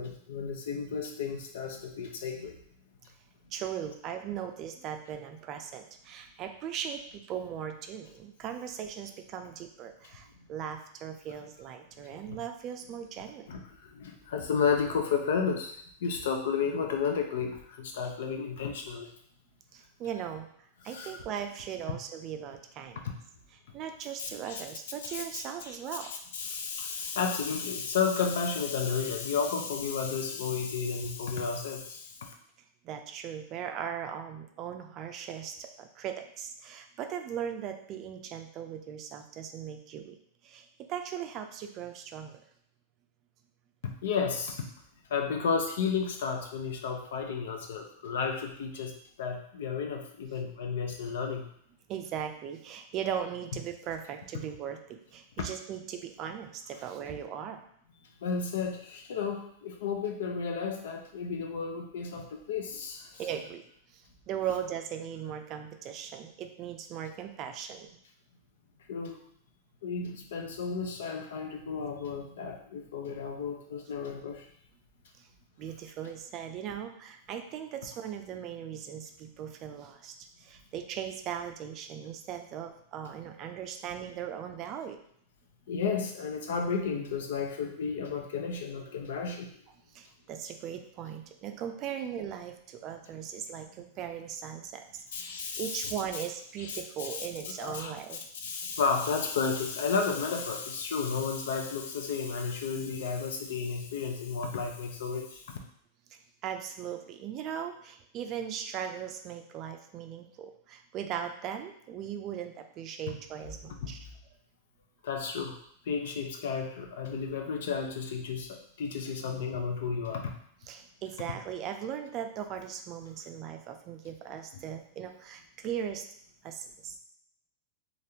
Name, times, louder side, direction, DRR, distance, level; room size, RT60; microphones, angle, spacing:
voice 1, 0.0-2.6 12.3-12.4 13.5-19.1 20.8-21.1 23.0-23.1 24.2-24.7 25.0-25.8 26.0-32.3 43.8-44.6 45.1-51.4 55.4-55.5 58.2-63.2 68.9-69.2 69.8-74.5 85.7-89.6 95.1-95.9 96.6-98.0 98.3-105.4 113.8-113.9 115.0-115.6 115.9-120.3, left 5 dB, 75° left, 3 dB, 0.6 m, -32 dB
voice 2, 3.5-13.5 19.7-20.5 20.8-23.1 23.7-26.1 32.8-40.2 40.4-42.4 51.9-57.6 63.2-63.6 63.9-67.9 75.2-75.3 75.6-85.0 89.9-98.3 106.1-114.0 120.7-126.0 126.4-127.0, right 9 dB, 40° right, 5 dB, 0.4 m, -38 dB
3.3 x 2.5 x 2.8 m, 0.67 s
hypercardioid pair, 125°, 0 cm